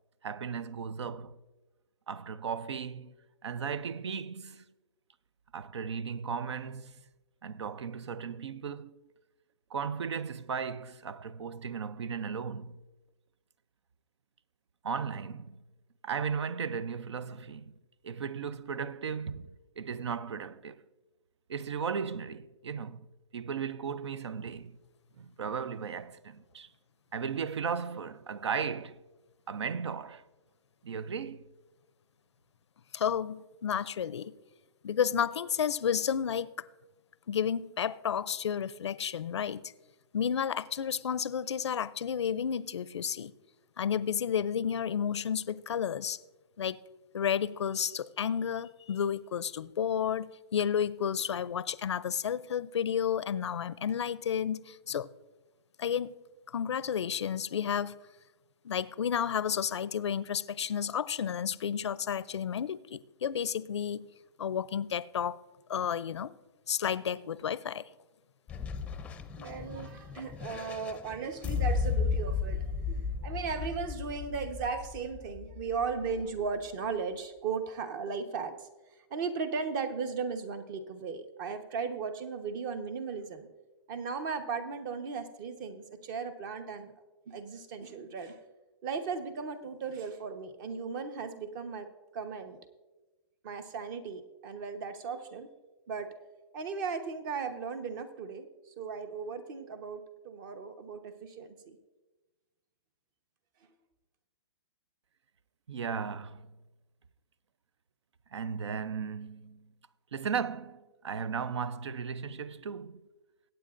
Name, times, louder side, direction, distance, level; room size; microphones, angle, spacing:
voice 1, 0.2-1.4 2.1-3.1 3.4-4.6 5.5-7.0 7.4-8.9 9.7-12.8 14.8-15.6 16.0-17.7 18.0-20.9 21.5-23.1 23.3-24.8 25.2-26.7 27.1-29.0 29.5-30.3 30.8-31.4 105.7-106.5 108.3-109.7 110.1-113.0, right 6 dB, 85° right, 0.5 m, -36 dB
voice 2, 32.9-34.4 34.8-36.5 37.3-39.6 40.1-43.3 43.8-46.2 46.6-46.8 47.1-55.1 55.8-56.1 56.5-58.0 58.6-64.1 64.4-65.4 65.7-66.3 66.7-67.9, left 8 dB, 85° left, 0.5 m, -31 dB
sound 1, 68.5-76.5, left 5 dB, 10° left, 0.5 m, -34 dB
voice 3, 69.4-78.7 79.1-83.5 83.9-86.9 87.3-88.4 88.8-92.6 93.4-95.5 95.9-96.1 96.5-101.8, right 5 dB, 45° right, 1.1 m, -36 dB
22.0 x 8.8 x 2.5 m
hypercardioid pair, 140°, 14 cm